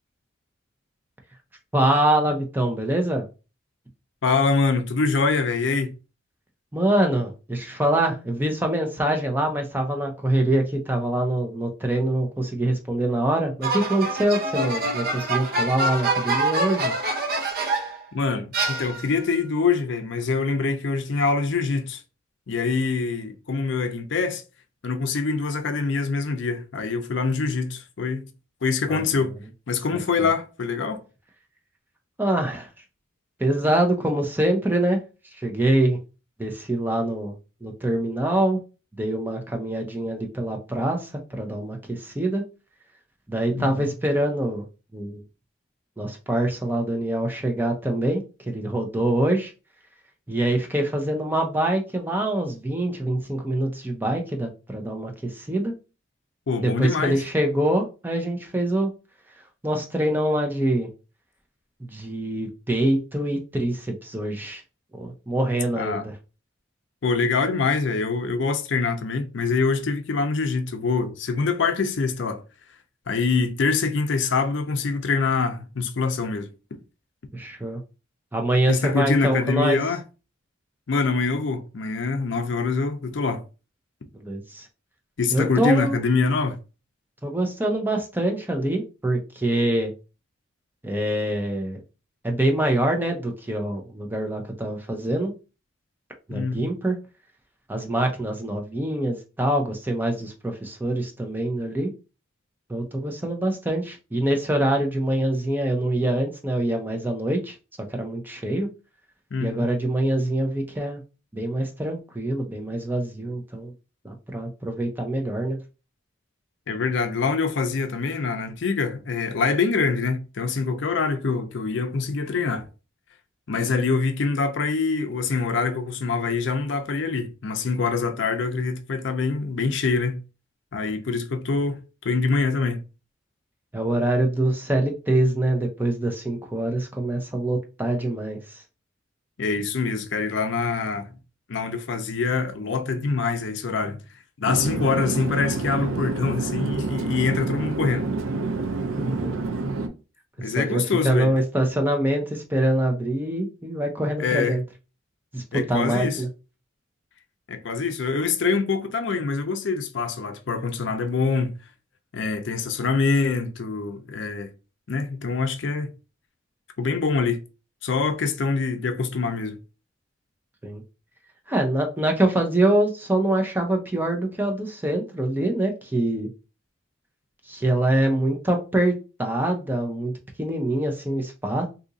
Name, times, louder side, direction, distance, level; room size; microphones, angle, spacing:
voice 1, 1.7-3.2 6.7-16.9 28.9-29.0 32.2-32.7 33.4-35.0 35.4-36.0 36.4-38.6 38.9-42.4 43.3-44.7 44.9-45.2 46.0-49.5 50.3-55.7 56.6-58.9 59.6-60.9 61.8-64.6 64.9-66.1 77.3-77.8 78.3-79.8 84.1-84.7 85.3-86.0 87.2-89.9 90.8-91.8 92.2-95.3 96.3-97.0 97.7-101.9 102.7-107.6 107.9-108.7 109.4-111.0 111.3-113.7 114.0-115.6 133.7-138.6 149.0-149.3 150.5-154.6 155.3-156.3 170.6-170.8 171.5-176.3 177.5-180.1 180.4-181.7, right 1 dB, 10° right, 0.5 m, -24 dB
voice 2, 4.2-5.9 18.1-22.0 22.5-24.4 24.8-28.3 28.6-29.3 29.7-31.0 43.5-43.9 56.5-57.2 65.8-66.1 67.0-72.4 73.1-76.8 78.7-80.0 80.9-83.4 85.2-86.6 96.3-96.7 109.3-109.7 116.7-122.7 123.5-130.2 130.7-132.8 139.4-141.2 141.5-144.0 144.4-148.1 150.4-151.3 154.2-154.6 155.5-156.2 157.5-161.5 162.1-164.5 164.9-165.9 166.8-167.4 167.8-169.6, left 4 dB, 65° left, 0.5 m, -25 dB
sound 1, 13.6-18.0 18.5-19.3, right 2 dB, 50° right, 0.6 m, -25 dB
Chatter / Fixed-wing aircraft airplane, 144.4-149.9, right 3 dB, 90° right, 0.5 m, -28 dB
2.7 x 2.5 x 3.8 m
head